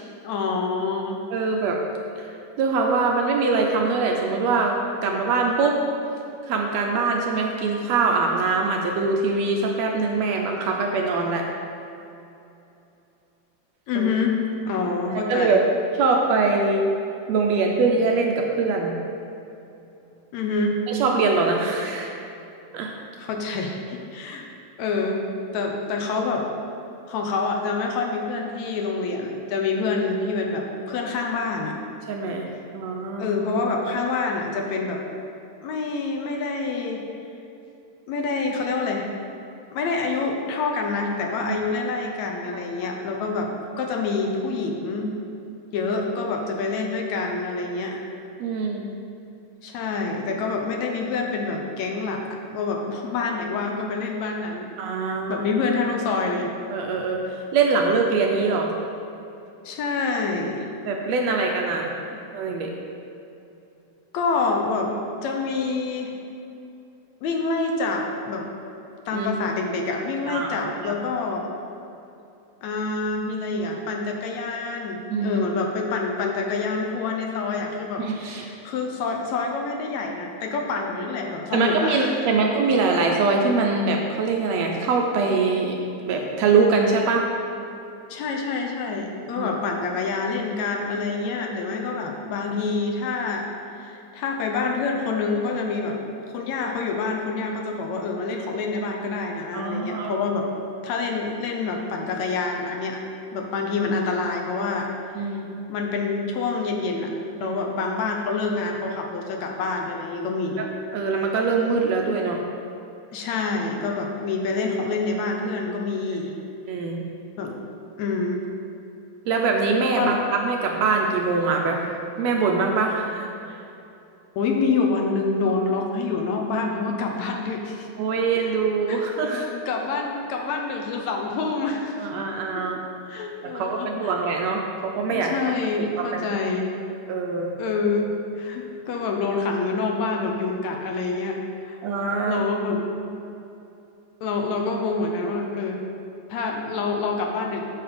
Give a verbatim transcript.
อ๋อ เออ แบบ ด้วยความว่ามันไม่มีอะไรทำด้วยแหละ สมมุติว่ากลับมาบ้านปุ๊บ ทำการบ้าน ใช่ไหม กินข้าว อาบน้ำ อาจจะดูทีวีสักแป๊บหนึ่ง แม่บังคับให้ไปนอนแล้ว อือฮึ อ๋อ เข้าใกจ็ เลยแบบชอบไปโรงเรียนเพื่อที่จะเล่นกับเพื่อน อือฮึ ไม่ชอบเรียนหรอกนะ เข้า ใจ เออ แต่ แต่เขาแบบ ของเขาอะจะไม่ค่อยมีเพื่อนที่โรงเรียน จะมีเพื่อนที่เป็นแบบเพื่อนข้างบ้านอะ ใช่ไหม? อ๋อ เออ เพราะว่าแบบข้างบ้านอะจะเป็นแบบ ไม่ ไม่ได้ ไม่ได้ เขาเรียกว่าอะไร ไม่ได้อายุเท่ากันนะ แต่ว่าอายุไล่ ๆ กัน อะไรอย่างเงี้ย แล้วก็แบบก็จะมีผู้หญิงเยอะ ก็แบบจะไปเล่นด้วยกัน อะไรเงี้ย อืม ใช่ แต่ก็แบบไม่ได้มีเพื่อนเป็นแบบแก๊งหลักอะ ว่าแบบ บ้านไหนว่างก็ไปเล่นบ้านนั้น อา แบบมีเพื่อนแทบทุกซอยเลย เออ ๆ ๆ เล่นหลังเลิกเรียนงี้เหรอ? ใช่ แบบเล่นอะไรกันอะ ตอนเด็ก ๆ? ก็แบบจะมี วิ่งไล่จับ แบบตาอืม มประสาเด็ก ๆ อะ วิ่งไล่จับ อแล้า วก็ อ่า มีอะไรอีกอะ ปั่นจักรยาน เออ เหมือนอืม แบบไปปั่น ปั่นจักรยานทัวร์ในซอยอะ คือแบบ คือซอย ซอยก็ไม่ได้ใหญ่นะ แต่ก็ปั่นอยู่นั่นแหละ แบบแตส่มันกนุก็อะ มี แต่มันก็มีหลาย ๆ ซอยที่มันแบบ เขาเรียกอะไรอะ เข้าไปแบบทะลุกันใช่เปล่า? ใช่ ๆ ๆ ก็อืม แบบปั่นจักรยานเล่นกัน อะไรเงี้ย หรือไม่ก็แบบบางทีถ้า ถ้าไปบ้านเพื่อนคนหนึ่งก็จะมีแบบคุณย่าเขาอยู่บ้าน คุณย่าก็จะบอกว่า "เออ มาเล่นของเล่นในบ้านก็ได้นะ" อ๋อะไรเงี้ย เพราะว่าอ แบบถ้าเล่น เล่นแบบปั่นจักรยาน อันเนี้ย แบบบางทีมันอันตราย เพราะว่าอืม มันเป็นช่วงเย็น ๆ น่ะ แล้วแบบบางบ้านเขาเลิกงานเขาขับรถจะกลับบ้าน อะไรงี้ก็มี ก็ เออ แล้วมันก็เริ่มมืดแล้วด้วยเนาะ ใช่ ก็แบบมีไปเล่นของเล่นในบ้านเพื่อนก็มี อืม แบบ อืม แล้วแบบนี้แม่ก็ บังคับให้กลับบ้านกี่โมงอะ แบบแม่บ่นบ้างเปล่า? โอ๊ย มีอยู่วันหนึ่งโดนล็อกให้อยู่นอกบ้าน เพราะว่ากลับบ้านดึก โอ๊ย เอ็นดู กลับบ้าน กลับบ้านดึกคือ สอง ทุ่ม อา ๆ ๆ แตเ่เขาก็เป็นออ ห่วงแหละเนาะ เขาก็ไม่อยากใชให่ ้เราอีกตเอขนนั้้าใจ น เออ เออ ก็แบบโดนขังอยู่นอกบ้านแบบยุงกัด อะไรเงี้ย อ๋เราอ ก็แบบ เรา เราก็งงเหมือนกันว่า เออ ถ้าเรา เรากลับบ้านดึก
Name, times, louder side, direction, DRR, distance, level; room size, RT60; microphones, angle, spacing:
voice 1, 0.2-1.2 13.9-14.4 14.7-15.6 20.3-20.8 23.2-24.4 24.8-25.2 25.5-26.5 27.1-31.7 33.2-35.0 35.6-37.0 38.1-39.1 39.7-43.5 43.8-45.1 45.7-48.0 49.6-52.2 52.5-54.7 55.0-56.5 59.7-60.7 64.1-66.2 67.2-68.5 69.1-71.5 72.6-82.4 88.1-93.5 93.8-96.0 96.3-100.5 100.8-103.0 103.3-104.9 105.7-107.1 107.4-110.6 113.1-116.3 117.4-117.6 118.0-118.4 120.0-120.2 124.4-127.9 128.2-128.5 128.9-129.0 129.3-132.1 132.6-132.7 133.1-134.2 135.1-136.8 137.6-141.8 142.3-142.9 144.2-145.8 146.3-147.7, left 4 dB, 75° left, 1 dB, 1.9 m, -27 dB
voice 2, 1.3-1.8 2.2-2.3 2.6-5.8 6.5-11.5 13.9-14.1 15.1-15.6 16.0-16.9 17.3-18.9 20.9-22.2 22.7-23.0 32.1-32.5 32.7-33.3 41.5-41.7 42.5-42.7 48.4-49.0 54.8-55.5 56.7-58.7 60.9-61.9 62.3-62.7 69.1-69.3 70.3-70.9 75.1-75.5 78.0-78.5 81.5-85.8 86.0-87.2 89.4-89.5 99.5-100.2 105.2-105.5 107.4-107.6 110.6-110.7 110.9-112.4 116.7-117.0 119.3-120.2 120.5-121.8 122.2-123.3 128.0-129.5 132.0-132.8 133.1-135.9 136.1-136.3 137.1-137.6 141.8-142.5, right 4 dB, 75° right, 1 dB, 1.7 m, -23 dB
9.1 x 4.3 x 6.8 m, 2.7 s
omnidirectional pair, 3.4 m